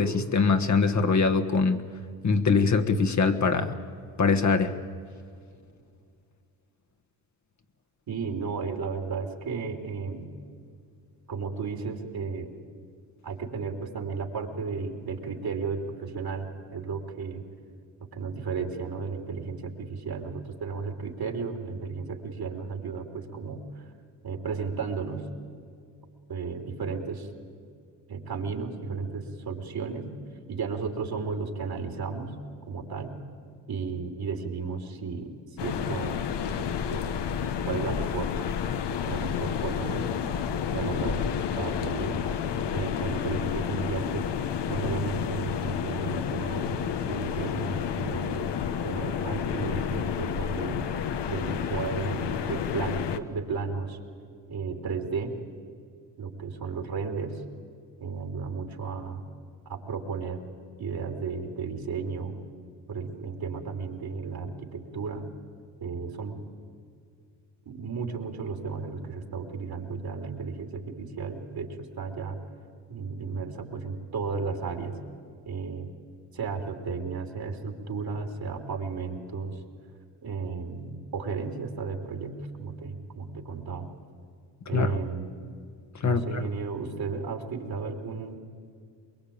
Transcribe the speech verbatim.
de sistemas se han desarrollado con inteligencia artificial para, para esa área. Y no, eh, la verdad es que, eh, como tú dices, eh, hay que tener pues también la parte del, del criterio del profesional, es lo que, lo que nos diferencia, ¿no?, de la inteligencia artificial. Nosotros tenemos el criterio, la inteligencia artificial nos ayuda pues como eh, presentándonos eh, diferentes eh, caminos, diferentes soluciones, y ya nosotros somos los que analizamos como tal y, y decidimos si, si esto, cuál es la mejor. De planos eh, tres D, lo que son los renders, eh, ayuda mucho a, a proponer ideas de, de diseño, por el, el tema también de la arquitectura. Eh, son muchos, muchos los temas en los que se está utilizando ya la inteligencia artificial. De hecho, está ya inmersa pues en todas las áreas, eh, sea geotecnia, sea estructura, sea pavimentos, eh, o gerencia hasta de proyectos, como te, como te contaba. Claro, eh, claro, no sé, claro. Ingeniero, ¿usted ha utilizado algún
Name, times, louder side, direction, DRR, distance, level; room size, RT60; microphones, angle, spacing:
voice 1, 0.0-1.8 2.2-3.8 4.2-4.8 84.7-84.9 85.9-86.4, left 4 dB, 40° left, 6 dB, 1.5 m, -23 dB
voice 2, 8.1-10.3 11.3-12.5 13.2-17.4 18.1-23.9 24.2-25.3 26.3-27.3 28.1-30.1 30.5-32.4 32.7-33.2 33.7-35.3 35.6-36.2 36.5-37.0 37.6-38.3 39.0-40.1 40.7-41.3 41.5-42.2 42.7-44.3 44.7-46.8 47.1-48.5 48.8-50.9 51.2-54.0 54.5-55.3 56.2-57.4 58.0-59.2 59.6-60.4 60.8-62.4 62.9-65.3 65.8-66.4 67.6-72.4 72.9-75.0 75.4-75.9 76.3-79.6 80.2-83.9 84.7-85.3 86.0-88.4, right 5 dB, 55° right, 4 dB, 3.2 m, -34 dB
sound 1, 35.6-53.2, left 8 dB, 65° left, 1.2 m, -30 dB
23.5 x 22.0 x 8.7 m, 2.3 s
supercardioid pair, 70°, 45 cm